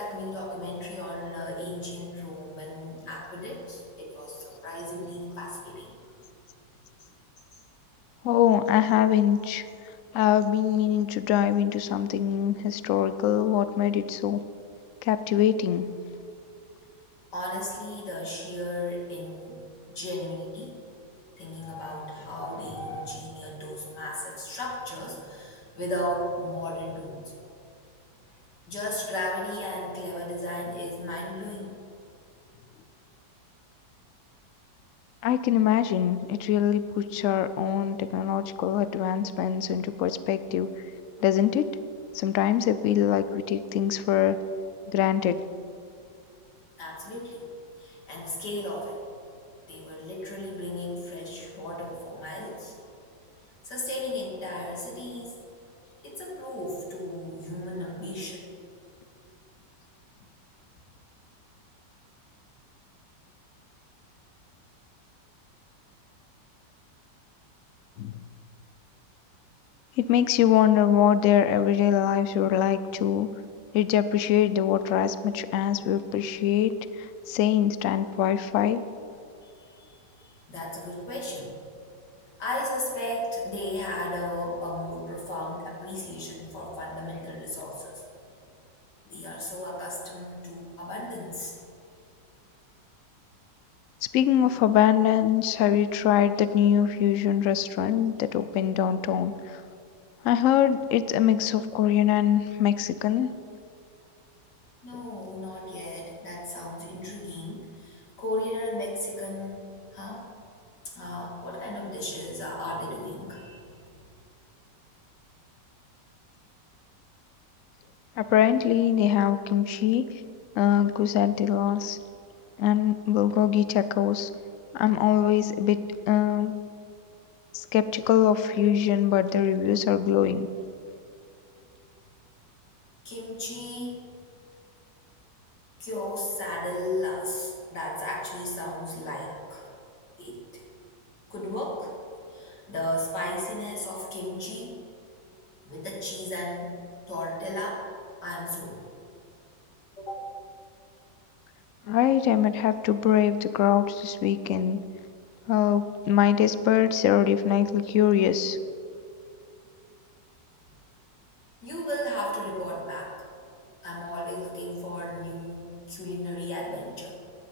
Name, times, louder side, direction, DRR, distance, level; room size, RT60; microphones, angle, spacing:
voice 1, 0.0-5.9 17.3-19.6 19.9-20.7 21.4-27.3 28.7-31.7 46.8-47.5 47.8-49.0 49.7-52.8 53.6-55.4 56.0-58.5 79.4-81.5 82.4-88.0 89.0-91.5 104.8-109.6 109.9-110.3 110.8-113.7 133.0-134.0 135.8-139.7 140.2-140.6 141.3-141.9 142.3-144.8 145.6-146.7 147.1-147.9 148.2-148.8 150.0-150.2 161.6-163.3 163.8-167.1, left 1 dB, 65° left, -3 dB, 3.4 m, -35 dB
voice 2, 8.2-9.6 10.1-14.4 15.1-15.9 35.2-40.7 41.2-41.7 42.1-44.4 44.9-45.4 68.0-68.1 70.0-73.3 73.7-76.7 77.3-78.8 94.1-99.3 100.2-103.3 118.2-120.0 120.6-122.0 122.6-124.3 124.7-125.8 126.1-126.5 127.5-130.5 151.9-154.8 155.5-158.6, left 10 dB, 85° left, 14 dB, 0.7 m, -23 dB
15.5 x 10.5 x 4.2 m, 2.5 s
omnidirectional pair, 2.0 m